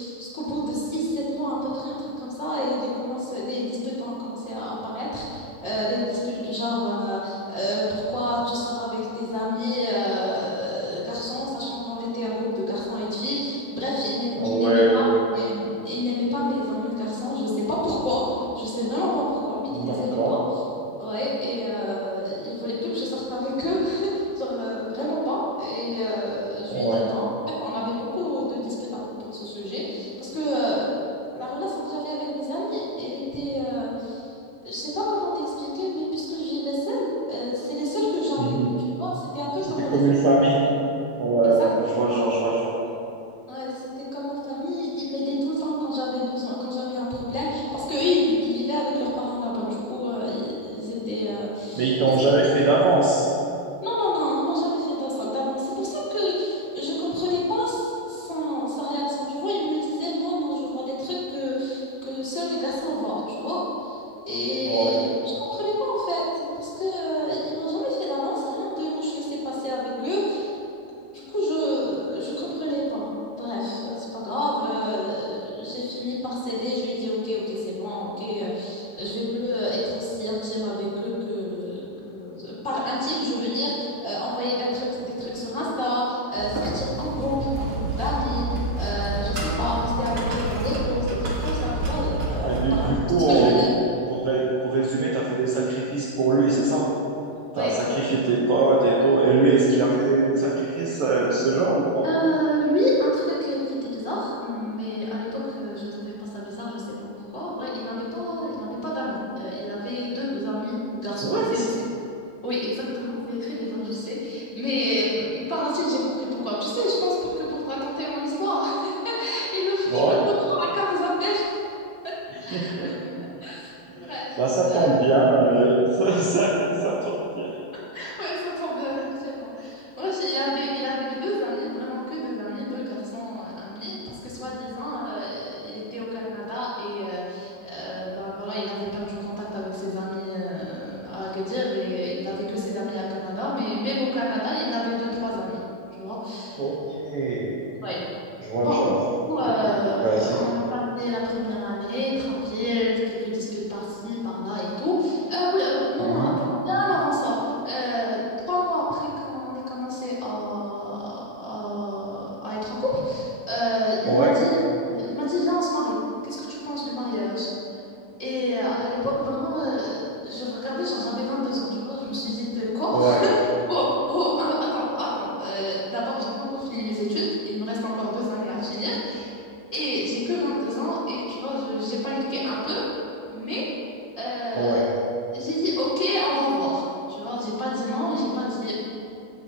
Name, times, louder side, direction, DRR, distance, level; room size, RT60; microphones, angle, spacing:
voice 1, 0.0-15.0 15.3-20.6 21.0-28.9 29.3-30.9 31.3-34.3 34.6-40.1 40.6-40.7 41.6-42.2 43.5-52.2 53.8-65.1 65.5-70.6 71.3-92.9 93.3-93.7 97.5-97.9 98.1-98.4 102.0-106.8 107.1-111.7 112.4-121.5 122.4-122.9 123.4-124.4 124.7-125.0 127.9-145.6 146.0-146.7 147.8-148.1 148.6-148.8 149.3-158.2 158.5-164.6 164.9-165.9 166.2-167.5 168.2-179.4 179.7-182.9 183.3-183.6 184.2-184.9 185.3-188.8, left 1 dB, 25° left, -8 dB, 2.5 m, -28 dB
voice 2, 14.4-15.1 19.8-20.3 26.7-27.0 38.4-38.7 39.9-40.6 41.2-42.7 51.7-53.3 64.7-64.9 92.4-93.6 94.1-96.9 97.5-102.0 111.2-111.7 119.9-120.2 122.3-122.9 123.9-127.5 129.6-129.7 146.6-147.6 148.4-148.9 149.4-150.4 156.0-156.4 164.0-164.4 172.9-173.2 184.5-184.8, right 3 dB, 85° right, -5 dB, 1.2 m, -22 dB
sound 1, 86.4-92.9, right 2 dB, 50° right, 1.9 m, -28 dB
16.0 x 7.8 x 2.9 m, 2.7 s
omnidirectional pair, 4.0 m